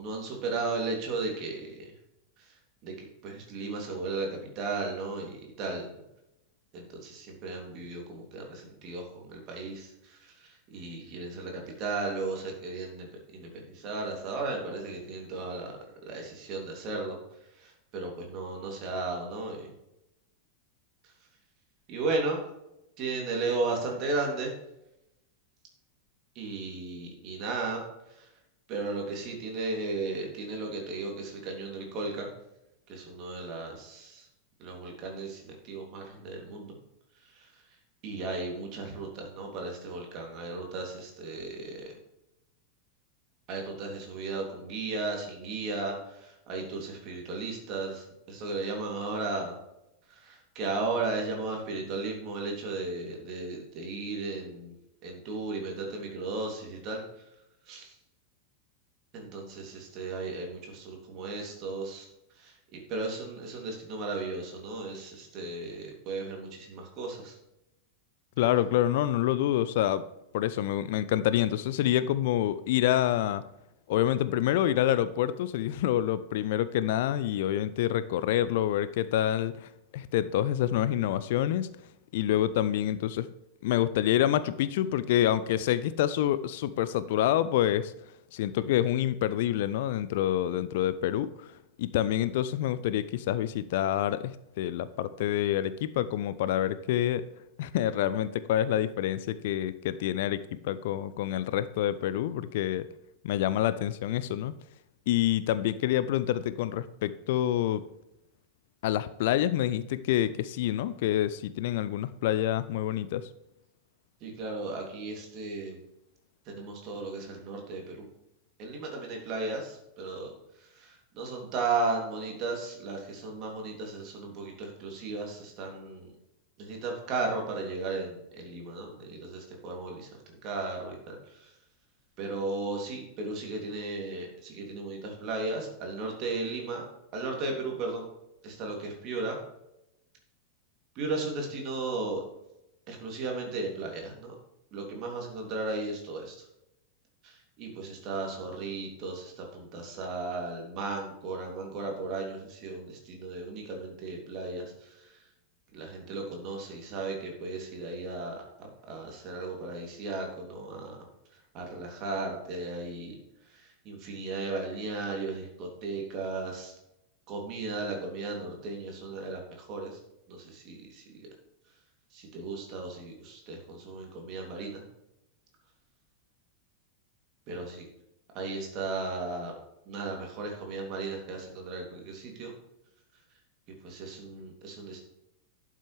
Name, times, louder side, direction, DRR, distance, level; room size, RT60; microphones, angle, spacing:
voice 1, 0.0-1.9 2.4-2.5 2.8-5.9 6.7-15.7 16.0-17.2 17.6-19.7 21.9-22.4 23.0-24.5 26.3-28.3 28.7-32.3 32.9-34.3 34.6-36.7 37.2-37.5 38.0-41.9 43.5-49.5 50.1-54.7 55.0-57.0 57.7-57.9 59.1-62.1 62.3-67.4 114.2-115.8 116.4-118.0 118.6-126.1 126.6-130.1 130.4-131.5 132.2-136.8 137.1-138.1 138.4-139.4 140.9-142.2 142.9-144.3 144.7-146.4 147.2-155.2 155.7-161.0 161.5-163.1 163.5-166.7 167.3-170.0 170.3-171.3 172.1-174.8 177.5-177.9 178.3-179.6 179.9-182.5 183.8-185.0, right 3 dB, 40° right, 1 dB, 3.2 m, -35 dB
voice 2, 68.4-70.0 70.3-73.4 73.9-79.5 79.9-81.7 82.1-83.3 83.6-87.9 88.3-91.5 91.8-97.2 97.6-102.9 103.2-104.5 105.1-107.8 108.8-113.2, left 12 dB, 50° left, 15 dB, 0.5 m, -27 dB
11.5 x 7.5 x 3.5 m, 0.86 s
figure-of-eight pair, 90°, 0 cm